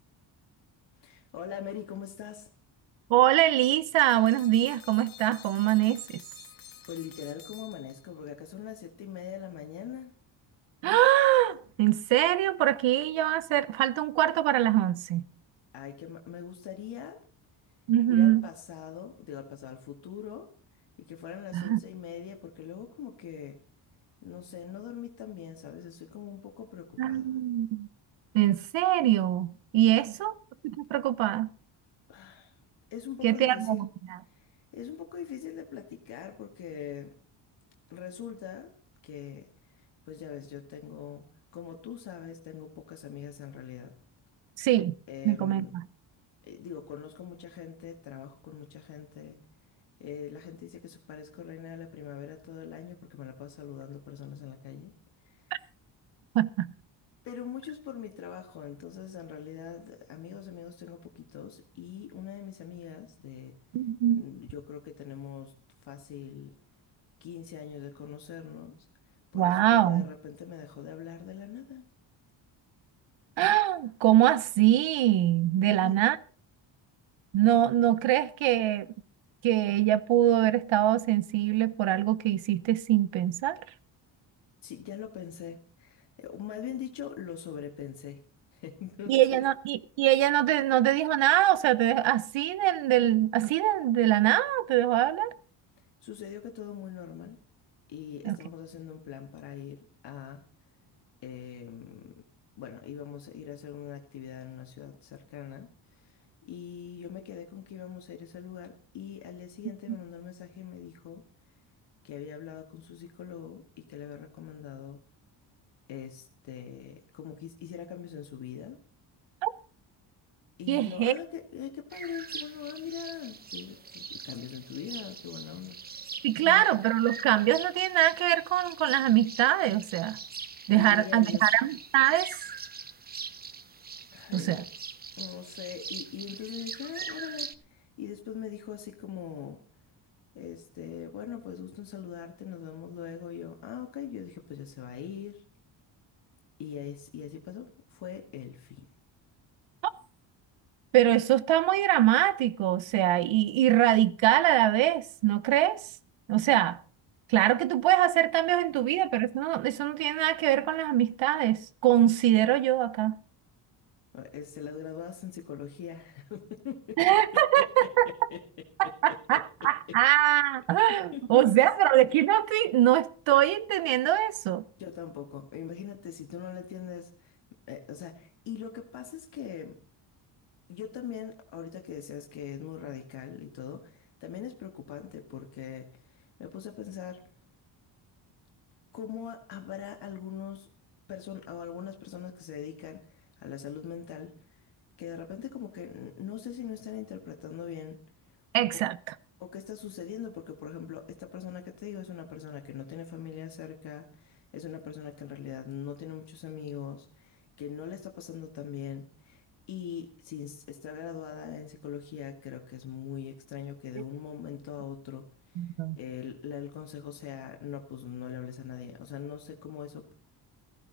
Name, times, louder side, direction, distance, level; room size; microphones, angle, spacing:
voice 1, 1.0-2.5 6.9-10.1 15.7-17.2 18.1-20.5 21.0-23.6 24.2-27.3 32.1-32.5 32.9-33.9 34.3-37.1 37.9-38.7 39.0-39.5 40.1-41.2 41.5-43.9 45.1-45.7 46.4-49.4 50.0-54.9 55.3-55.5 57.2-63.6 64.2-65.5 65.8-66.5 67.2-68.8 69.3-71.8 75.6-75.9 84.6-88.2 88.5-89.4 96.0-97.4 97.9-100.4 101.2-102.1 102.6-106.2 106.4-111.2 112.0-115.0 115.9-118.8 120.6-125.8 126.4-126.7 130.7-131.4 134.1-134.6 135.2-139.6 140.3-145.4 146.6-148.9 164.1-167.2 167.6-167.9 168.3-168.4 168.8-168.9 169.9-170.0 171.1-171.4 174.8-177.4 177.7-179.8 180.7-187.3 188.9-190.7 191.1-194.3 195.0-198.0 199.4-220.1, left 9 dB, 65° left, 1.9 m, -42 dB
voice 2, 3.1-6.2 10.8-15.2 17.9-18.5 21.5-21.8 27.0-27.9 28.3-30.3 30.6-31.5 33.2-33.9 44.6-44.9 45.2-45.9 56.3-56.7 63.7-64.2 69.3-70.1 73.4-76.2 77.3-78.9 79.4-83.6 89.1-95.3 98.2-98.4 109.9-110.0 119.4-119.5 120.7-121.1 126.2-130.2 130.7-132.3 134.3-134.6 150.9-155.8 156.3-156.8 157.3-163.2 167.0-168.1 168.8-174.6 198.5-199.0 215.6-216.0, right 14 dB, 85° right, 1.0 m, -23 dB
sound 1, 4.0-8.3, left 10 dB, 50° left, 1.9 m, -50 dB
sound 2, 121.9-137.5, right 5 dB, 20° right, 0.7 m, -42 dB
16.0 x 14.5 x 4.0 m
cardioid pair, 145°, 45 cm